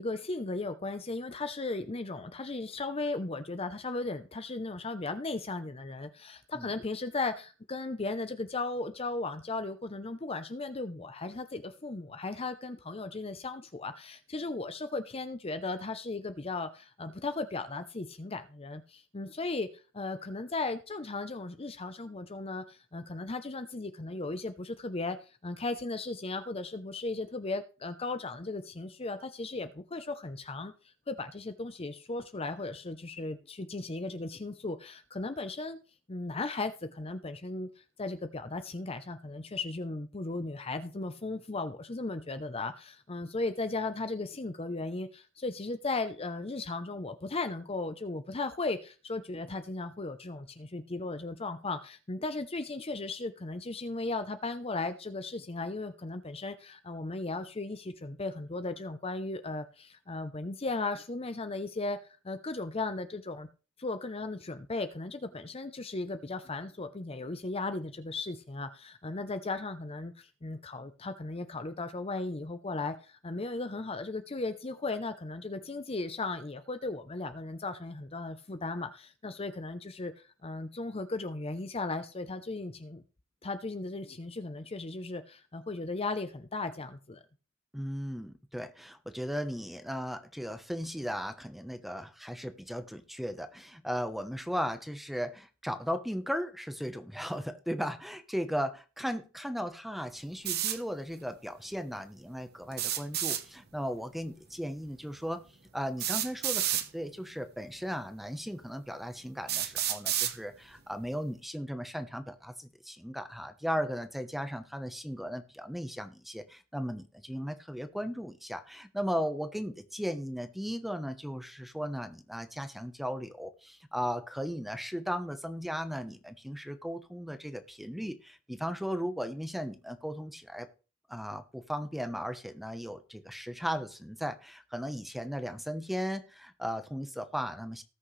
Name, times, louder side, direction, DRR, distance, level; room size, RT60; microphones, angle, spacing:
voice 1, 0.0-30.7 31.1-35.8 36.1-62.0 62.2-63.5 63.8-83.0 83.4-87.2, left 3 dB, 30° left, 9 dB, 0.7 m, -36 dB
voice 2, 87.7-105.4 105.7-130.7 131.1-137.8, equal, ahead, 9 dB, 1.0 m, -36 dB
sound 1, 100.5-100.8 102.7-103.4 104.9-105.0 106.0-106.9 107.9-108.0 108.6-108.7 109.5-110.4, right 11 dB, 55° right, 1.1 m, -30 dB
18.5 x 6.3 x 3.3 m, 0.34 s
head